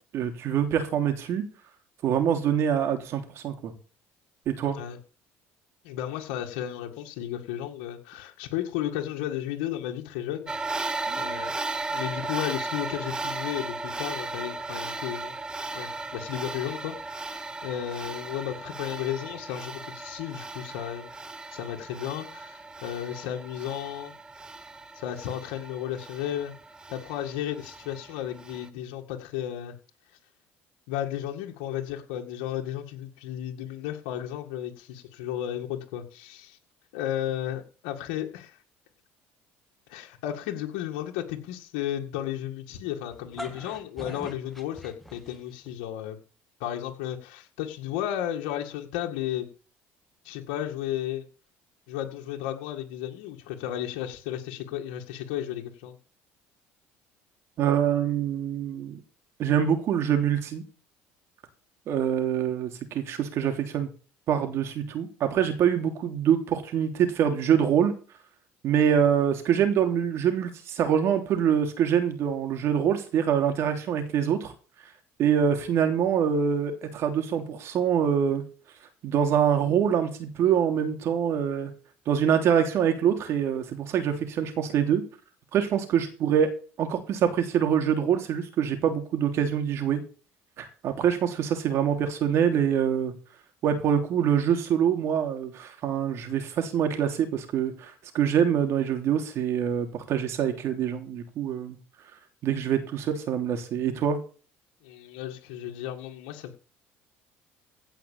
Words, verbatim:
euh, tu veux performer dessus, faut vraiment se donner à, à deux cents pour cent, quoi. Et toi? Ouais. Bah moi ça c'est la même réponse, c'est League of Legends. Euh, j'ai pas eu trop l'occasion de jouer à des jeux vidéo dans ma vie très jeune. Euh, mais du coup ouais, le style auquel j'ai pu jouer beaucoup de temps, donc, ouais, enfin, du coup, euh, ouais, bah, c'est League of Legends quoi. Euh, ouais bah après pour rien de raison, c'est un jeu compétitif, du coup ça ça va très bien. Euh, c'est amusant, ça, ça entraîne le relationnel, t'apprends à gérer des situations avec des, des gens pas très euh, bah des gens nuls quoi on va dire quoi, des gens des gens qui jouent depuis deux mille neuf par exemple et qui sont toujours euh, émeraudes quoi. Euh, après, après, du coup, je me demandais, toi, t'es plus euh, dans les jeux multi, enfin, comme League of Legends, ou alors les jeux de rôle, ça t'aimes aussi, genre, euh, par exemple, euh, toi, tu dois, genre, aller sur une table et, je sais pas, jouer, jouer à Donjons et Dragons avec des amis, ou tu préfères aller chez- rester chez toi, rester chez toi et jouer à League of Legends? Euh, J'aime beaucoup le jeu multi. Euh, c'est quelque chose que j'affectionne par-dessus tout. Après, j'ai pas eu beaucoup d'opportunités de faire du jeu de rôle, mais euh, ce que j'aime dans le mu- jeu multi, ça rejoint un peu le- ce que j'aime dans le jeu de rôle, c'est-à-dire euh, l'interaction avec les autres. Et euh, finalement, euh, être à deux cents pour cent euh, dans un rôle un petit peu en même temps, euh, dans une interaction avec l'autre. Et euh, c'est pour ça que j'affectionne, je pense, les deux. Après, je pense que je pourrais encore plus apprécier le jeu de rôle, c'est juste que j'ai pas beaucoup d'occasion d'y jouer. Après, je pense que ça, c'est vraiment personnel. Et euh, ouais, pour le coup, le jeu solo, moi, euh, enfin, je vais facilement être lassé parce que ce que j'aime dans les jeux vidéo, c'est euh, partager ça avec euh, des gens. Du coup, euh, dès que je vais être tout seul, ça va me lasser. Et toi? Hum, là, ce que je veux dire, moi, moi, ça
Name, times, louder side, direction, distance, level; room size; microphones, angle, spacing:
voice 1, 0.1-1.5 2.0-3.7 4.4-4.8 11.1-11.4 57.6-59.0 59.4-60.6 61.9-63.9 64.3-67.9 68.6-74.5 75.2-78.4 79.0-81.7 82.0-85.0 85.5-86.5 86.8-90.0 90.6-93.1 93.6-101.8 102.4-104.2, right 8 dB, 60° right, 3.3 m, -25 dB
voice 2, 5.8-10.5 11.2-11.5 11.9-15.3 15.7-17.2 17.6-21.1 21.5-24.1 24.9-26.5 26.9-29.8 30.9-36.6 36.9-38.6 39.9-46.2 46.6-49.5 50.2-51.2 51.9-56.0 104.8-106.5, left 11 dB, 85° left, 1.9 m, -33 dB
sound 1, 10.5-28.7, right 3 dB, 15° right, 1.1 m, -36 dB
sound 2, 43.1-45.7, left 1 dB, 5° left, 2.6 m, -42 dB
16.0 x 5.9 x 7.3 m
supercardioid pair, 105°, 5 cm